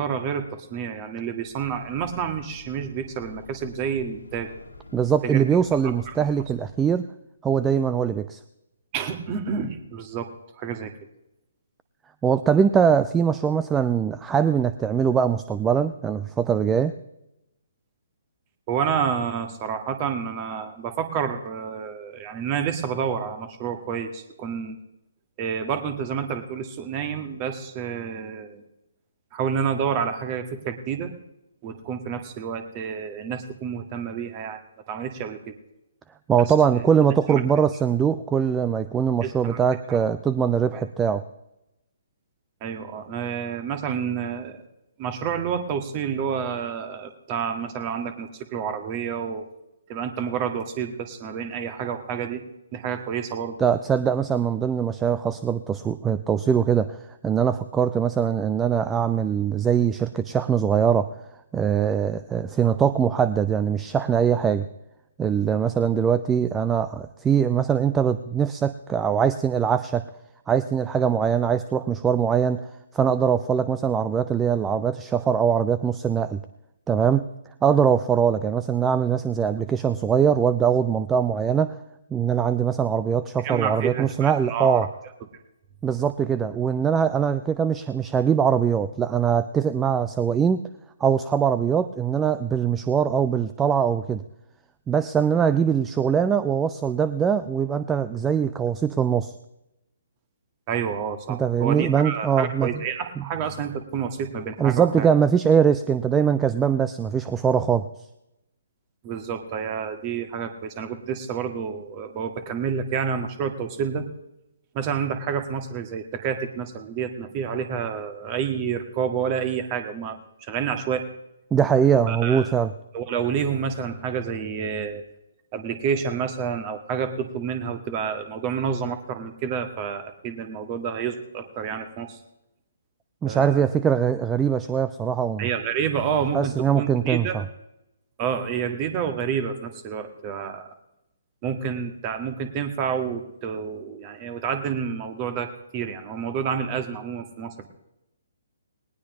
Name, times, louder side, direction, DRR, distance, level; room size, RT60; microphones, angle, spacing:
voice 1, 0.0-4.5 5.2-5.4 5.7-6.1 8.9-10.3 10.6-10.9 18.7-24.8 25.4-28.6 29.3-31.1 31.6-34.6 34.9-35.5 36.7-36.8 37.3-37.4 39.2-39.6 39.9-40.0 40.7-40.8 42.6-44.6 45.0-49.5 49.9-52.4 52.7-53.6 83.4-84.9 100.7-105.1 109.0-114.1 114.7-121.1 122.1-122.5 122.9-125.0 125.5-132.2 133.2-133.8 135.4-137.4 138.2-140.7 141.4-147.6, right 7 dB, 30° right, 7 dB, 1.6 m, -29 dB
Breathing / Train, 1.4-7.0, left 2 dB, 80° left, 1.8 m, -46 dB
voice 2, 4.9-7.1 7.4-8.4 12.2-16.9 36.3-41.2 53.6-57.0 57.2-61.1 61.5-64.7 65.2-70.0 70.5-72.7 72.9-76.4 76.9-77.2 77.6-81.8 82.1-84.9 85.8-90.6 91.0-94.2 94.9-99.3 101.3-102.7 103.2-103.3 104.6-107.9 121.5-122.7 133.2-135.5 136.3-137.3, right 7 dB, 10° right, 13 dB, 0.4 m, -22 dB
19.0 x 19.0 x 3.1 m, 0.90 s
figure-of-eight pair, 135°, 0 cm